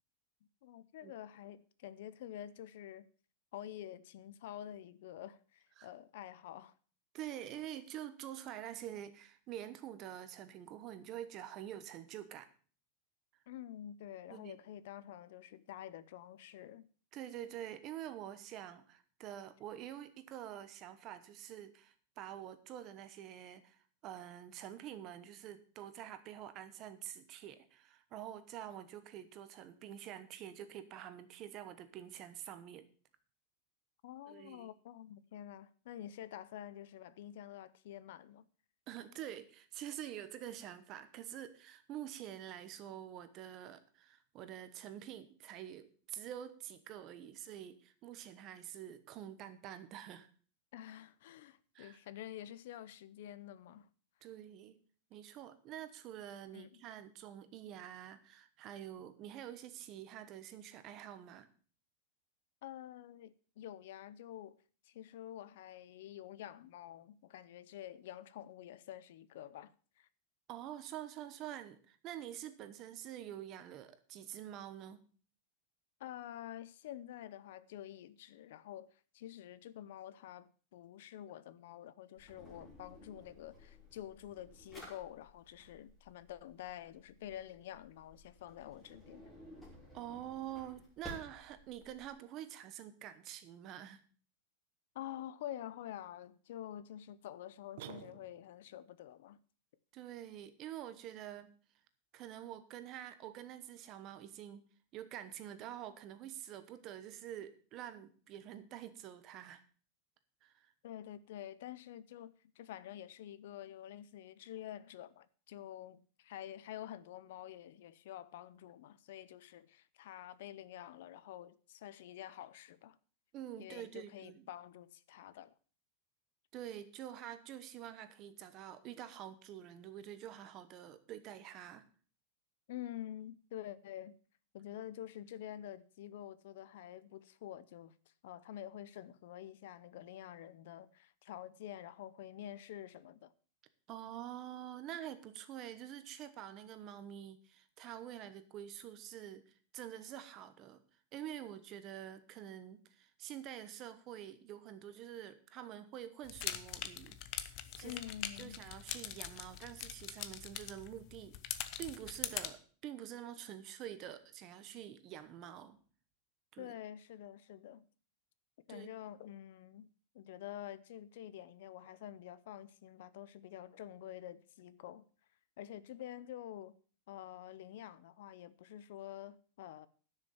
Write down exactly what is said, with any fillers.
哦，这个还感觉特别就是陶冶情操的一个呃爱好。对，因为就做出来那些粘土的成品过后，你就会觉得很有成就感。嗯，对，然后也对，可以当成就是家里的装饰。对对对，因为我想的，我有一个想法，就是把我做的那些嗯成品们，就是都在它背后安上磁铁，然后这样我就可以做成冰箱贴，就可以把它们贴在我的冰箱上面。哦，对，哦，天呐，那你是打算就是把冰箱都要贴满吗？对，就是有这个想法。可是目前来说，我的我的成品才有只有几个而已，所以目前它还是空荡荡的。啊，对，反正也是需要时间的嘛。对，没错。那除了你嗯。看综艺啊，还有你还有一些其他的兴趣爱好吗？呃，有呀，就其实我还有养猫，我感觉这养宠物也算是一个吧。哦，算算算。那你是本身是有养了几只猫呢？啊、现在的话就一只，然后其实这个猫它不是我的猫，然后就是我帮助那个救助的机构，然后只是他们等待就是被人领养的猫，先放在我这边。哦，那你跟它不会产生感情吗？啊，会啊会啊，就就是走的时候确实会很舍不得嘛。对，因为我觉得可能我跟他，我跟那只小猫已经有感情了的话，我可能会舍不得，就是让别人带走它。对对对，但是就这反正也是一个就类似于志愿者嘛，就还还有很多猫也也需要帮助嘛，所以就是它被领养了，然后算是一件好事吧，嗯，对因为就可以对对帮助其他的了。对，就他就希望他可以找到遇到好主人，对不对？就好好的对待它。嗯，对，我觉得就是这边的机构做的还不错，就呃他们也会审核一下那个领养人的条件，然后会面试什么的。哦，那还不错诶，就是确保那个猫咪它未来的归宿是真的是好的，因为我觉得可能现在的社会有很多就是他们会浑水摸鱼，其实就嗯。想要去养猫，但是其实他们真正的目的并不是的，并不是那么纯粹的想要去养猫。对对，是的，是的，反对。正嗯，我觉得这这一点应该我还算比较放心吧，都是比较正规的机构，而且这边就呃领养的话，也不是说呃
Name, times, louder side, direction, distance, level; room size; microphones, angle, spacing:
voice 1, 0.6-3.1 3.5-6.7 13.5-16.9 34.0-38.4 50.7-53.9 56.5-56.8 62.6-64.6 64.8-69.7 70.0-70.1 76.0-89.3 94.9-99.4 110.8-123.0 123.6-125.5 132.7-134.2 134.5-137.9 138.2-143.3 157.8-158.6 166.6-167.9 168.7-175.0 175.6-176.7 177.1-179.9, left 12 dB, 65° left, 0.7 m, -48 dB
voice 2, 7.1-12.5 14.3-14.6 17.1-32.9 34.3-34.7 38.9-50.3 51.7-52.0 54.2-54.8 55.1-61.5 70.5-75.0 89.9-94.0 99.9-101.5 102.1-104.6 104.9-109.6 110.4-110.7 123.3-124.4 126.5-131.8 143.9-149.4 149.7-150.8 151.1-158.0 158.4-161.4 161.8-165.8 166.5-166.7 168.7-168.9, right 11 dB, 30° right, 1.1 m, -47 dB
Drawer open or close, 82.2-92.1, equal, 5° left, 3.5 m, -56 dB
sound 1, 97.8-98.7, right 12 dB, 60° right, 0.8 m, -50 dB
sound 2, 156.2-162.5, left 12 dB, 40° left, 0.9 m, -43 dB
11.5 x 6.7 x 7.2 m
supercardioid pair, 170°, 0 cm